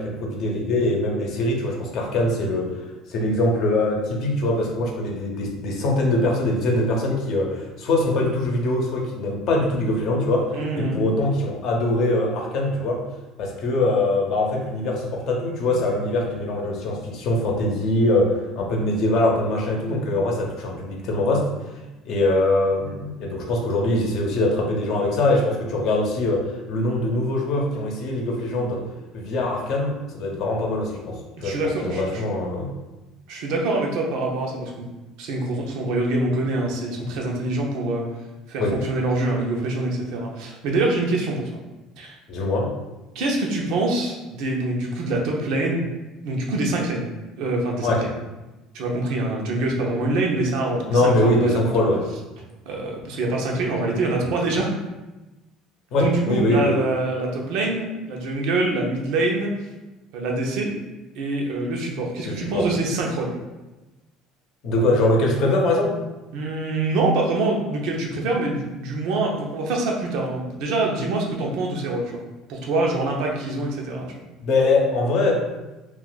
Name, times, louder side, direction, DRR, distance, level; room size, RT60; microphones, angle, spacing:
voice 1, 0.0-2.7 3.1-10.5 10.8-13.0 13.4-21.5 22.1-28.8 29.1-32.7 38.6-38.8 42.3-42.7 47.8-48.0 50.9-52.0 55.9-56.8 62.3-62.7 64.6-65.9 74.4-75.3, left 2 dB, 60° left, 0 dB, 0.7 m, -22 dB
voice 2, 10.5-11.1 31.4-32.2 33.3-34.9 35.2-38.1 38.5-41.5 42.0-42.1 43.1-45.9 46.2-47.1 47.4-48.0 48.7-51.8 52.7-54.7 55.9-59.5 60.1-60.7 61.1-63.4 66.3-72.2 72.5-74.2, right 2 dB, 75° right, 0 dB, 0.6 m, -25 dB
2.4 x 2.2 x 3.9 m, 1.1 s
supercardioid pair, 90°, 0 cm